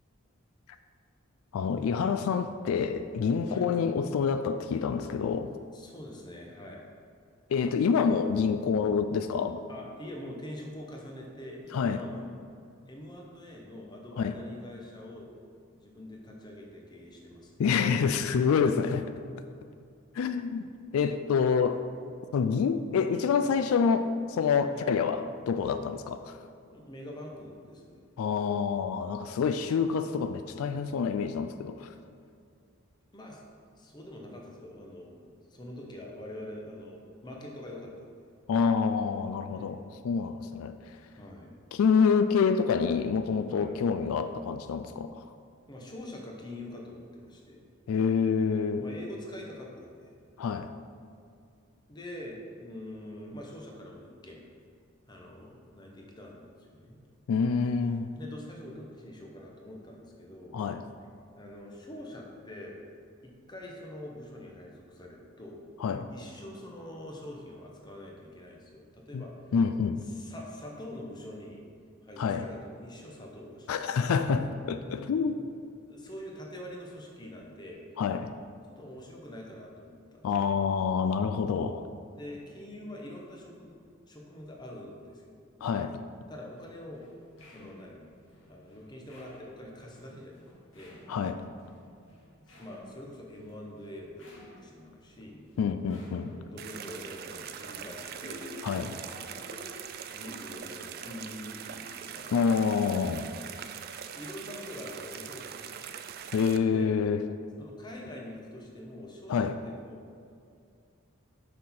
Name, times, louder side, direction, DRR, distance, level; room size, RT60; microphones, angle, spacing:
voice 1, 1.5-5.5 7.5-9.6 11.7-12.0 14.2-14.4 17.6-19.1 20.1-20.6 20.9-21.8 22.3-26.3 28.2-31.9 38.5-40.7 41.7-45.2 47.9-48.8 50.4-50.7 57.3-58.1 60.5-60.8 65.8-66.1 69.1-69.2 69.5-70.0 72.2-72.5 73.7-75.4 78.0-78.3 80.2-81.8 85.6-86.0 91.1-91.4 95.6-96.3 98.6-99.0 102.3-103.3 106.3-107.2 109.3-109.6, left 6 dB, 85° left, 10 dB, 0.3 m, -27 dB
voice 2, 5.7-6.8 9.7-12.3 12.9-15.3 15.7-17.5 24.7-24.9 26.7-28.0 33.1-33.4 33.8-35.2 35.5-38.1 39.5-39.8 41.2-41.6 43.5-43.7 45.7-47.6 48.7-50.2 51.9-54.4 55.1-57.0 58.1-60.6 61.3-62.8 63.5-65.6 66.1-69.5 70.1-71.7 72.0-73.9 75.9-77.8 78.8-80.5 82.2-83.8 84.1-85.4 86.3-87.0 87.5-88.0 88.5-90.4 90.7-91.0 92.5-95.4 96.3-98.5 99.0-99.6 100.1-102.7 104.1-105.9 106.7-106.9 107.6-110.0, left 1 dB, 20° left, -1 dB, 0.8 m, -45 dB
sound 1, 86.5-100.5, left 1 dB, 65° left, 1.5 m, -53 dB
sound 2, 96.6-106.6, right 8 dB, 45° right, 0.3 m, -42 dB
6.2 x 5.6 x 4.3 m, 2.4 s
head